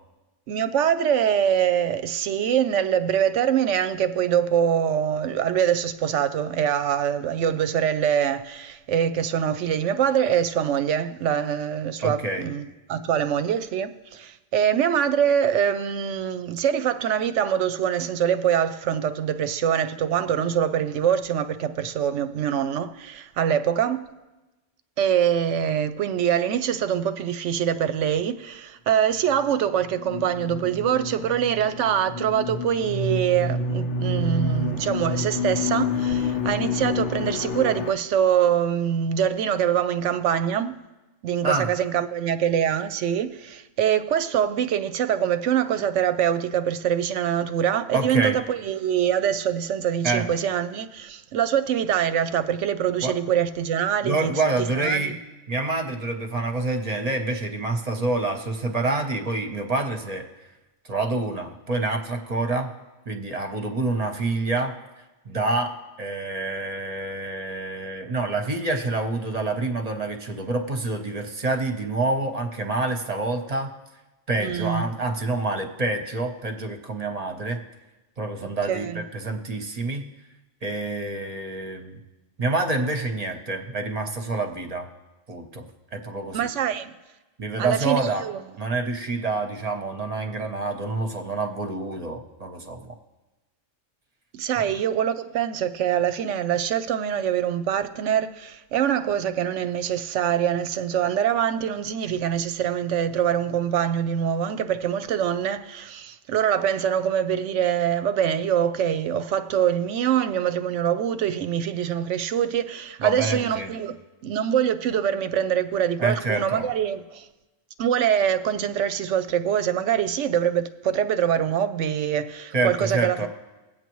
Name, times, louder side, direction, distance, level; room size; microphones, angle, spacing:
voice 1, 0.5-24.1 25.0-40.8 41.2-54.3 54.7-55.2 74.4-74.8 78.7-79.0 86.3-86.9 87.6-88.4 94.3-114.0 114.2-117.3 117.8-123.3, right 9 dB, 70° right, 0.9 m, -24 dB
voice 2, 12.0-12.5 41.4-41.7 47.9-48.4 50.0-50.3 53.0-53.1 54.0-55.2 55.5-60.3 60.8-62.7 63.1-64.7 65.2-73.7 74.3-77.6 78.2-80.1 80.6-82.0 82.4-84.9 85.3-85.7 85.9-86.5 87.4-88.2 88.6-92.9 94.6-94.7 113.0-113.7 116.0-116.7 122.5-123.3, right 3 dB, 35° right, 0.9 m, -27 dB
sound 1, 29.4-37.9, left 3 dB, 65° left, 0.9 m, -28 dB
21.0 x 8.2 x 3.1 m
omnidirectional pair, 1.4 m